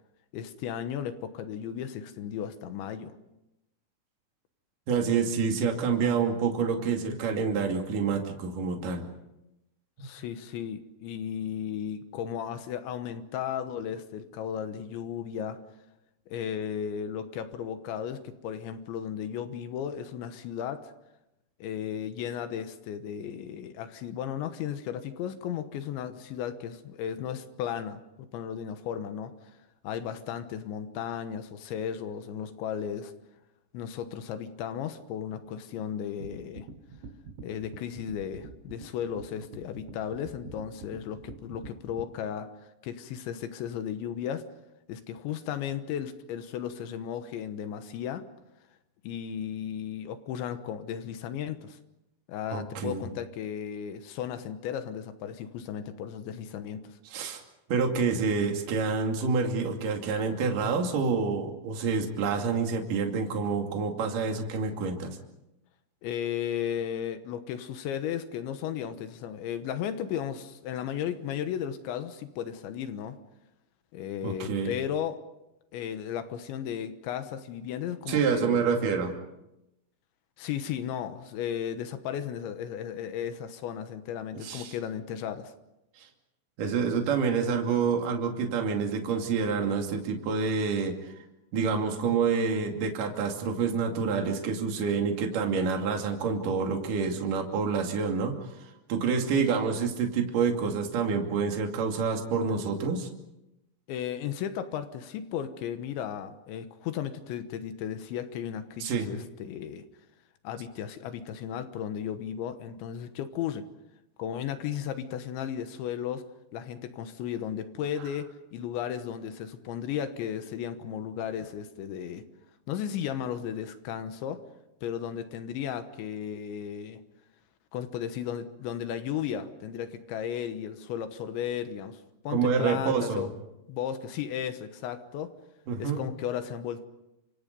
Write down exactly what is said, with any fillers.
Este año la época de lluvia se extendió hasta mayo. Así es, sí, se ha cambiado un poco lo que es el calendario climático como tal. Sí, sí, y como ha se ha aumentado el, este, el caudal de lluvia, eh, lo que ha provocado es que, por ejemplo, donde yo vivo es una ciudad eh, llena de, este, de acci- bueno, no accidentes geográficos, como que es una ciudad que es- es- no es plana, por ponerlo de una forma, ¿no? Hay bastantes montañas o cerros en los cuales nosotros habitamos por una cuestión de eh, de crisis de, de suelos este, habitables. Entonces lo que, lo que provoca que exista ese exceso de lluvias es que justamente el, el suelo se remoje en demasía y ocurran co- deslizamientos. Ah, te Ok. puedo contar que zonas enteras han desaparecido justamente por esos deslizamientos. Pero que se quedan sumergidos, que quedan enterrados o, o se desplazan y se pierden. ¿Cómo, cómo pasa eso que me cuentas? Eh, lo que sucede es que no son, digamos, deslizam- eh, la gente, digamos, en la mayor- mayoría de los casos sí puede salir, ¿no? Ok. Eh, pero eh, la cuestión de casas y viviendas es Sí, como a eso me que, refiero. sí, sí, no, eh, desaparecen esas, esas- esas zonas enteramente, es como quedan enterradas. Eso, eso también es algo, algo que también es de considerar, ¿no? Este tipo de, digamos, como de, de catástrofes naturales que suceden y que también arrasan con todo lo que es una población, ¿no? ¿Tú crees que, digamos, este tipo de cosas también pueden ser causadas por nosotros? Eh, en cierta parte sí, porque mira, eh, justamente te, te- te decía que hay una crisis Sí, este, habitaci- habitacional por donde yo vivo. Entonces, ¿qué ocurre? Como hay una crisis habitacional y de suelos, la gente construye donde puede y lugares donde se supondría que serían como lugares este, de, no sé si llamarlos de descanso, pero donde tendría que ¿cómo se puede decir? Donde, donde la lluvia tendría que caer y el suelo absorber, digamos, ponte como de plantas reposo. o bosques, sí, eso, exacto. Es como Ujú. que ahora se han vuelto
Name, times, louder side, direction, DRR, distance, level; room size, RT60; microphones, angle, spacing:
voice 1, 0.3-3.1 10.0-15.6 16.3-20.9 21.6-28.0 28.3-29.6 29.8-33.1 33.7-36.7 37.4-44.5 44.9-48.2 49.0-51.8 52.3-57.0 66.0-73.2 73.9-75.2 75.7-78.8 80.4-85.5 103.9-109.8 110.4-113.7 114.2-116.2 116.5-122.2 122.7-124.4 124.8-127.0 127.7-133.3 133.7-135.3 135.8-136.9, left 9 dB, 80° left, 9 dB, 3.4 m, -35 dB
voice 2, 4.9-9.1 10.0-10.1 52.5-53.0 57.1-57.4 57.7-65.2 74.2-74.7 78.1-79.1 84.3-84.7 86.0-86.1 86.6-91.0 91.5-103.1 108.8-109.1 132.3-133.3 135.7-136.1, right 5 dB, 50° right, 3 dB, 3.8 m, -28 dB
sound 1, 36.2-42.1, right 4 dB, 85° right, 4.5 m, -45 dB
29.5 x 26.0 x 5.4 m, 0.91 s
omnidirectional pair, 5.3 m